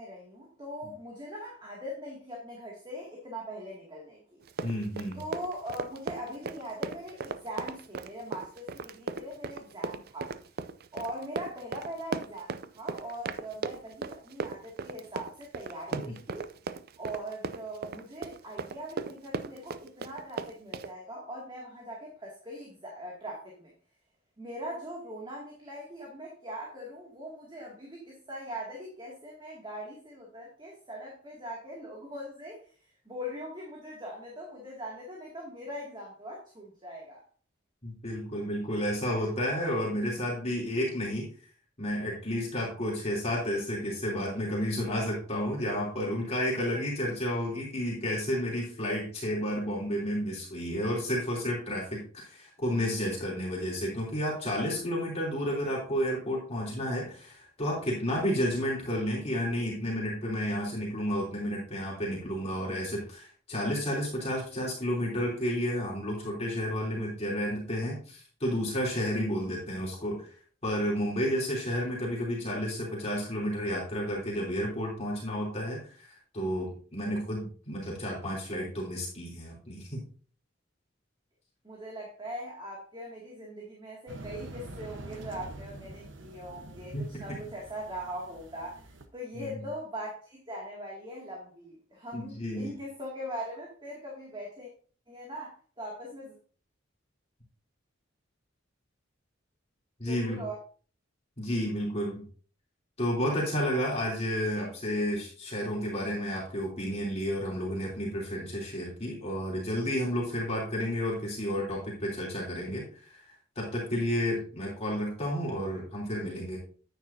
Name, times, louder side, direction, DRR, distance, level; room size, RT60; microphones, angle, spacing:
voice 1, 0.0-4.4 5.1-10.3 10.9-16.5 17.0-23.7 24.4-32.8 33.1-37.2 81.6-94.7 95.1-96.3 100.1-100.6, equal, 25° right, -3 dB, 2.3 m, -41 dB
Run, 4.4-20.9, right 4 dB, 50° right, 0.5 m, -37 dB
voice 2, 4.6-5.2 16.0-16.1 37.8-41.3 41.8-70.2 70.6-80.0 86.9-87.4 89.3-89.6 92.1-92.7 100.0-100.5 101.4-102.2 103.0-113.2 113.5-116.6, equal, 35° left, -4 dB, 3.1 m, -31 dB
sound 1, 84.1-89.0, right 2 dB, 70° right, 1.0 m, -46 dB
10.0 x 9.4 x 2.7 m, 0.41 s
head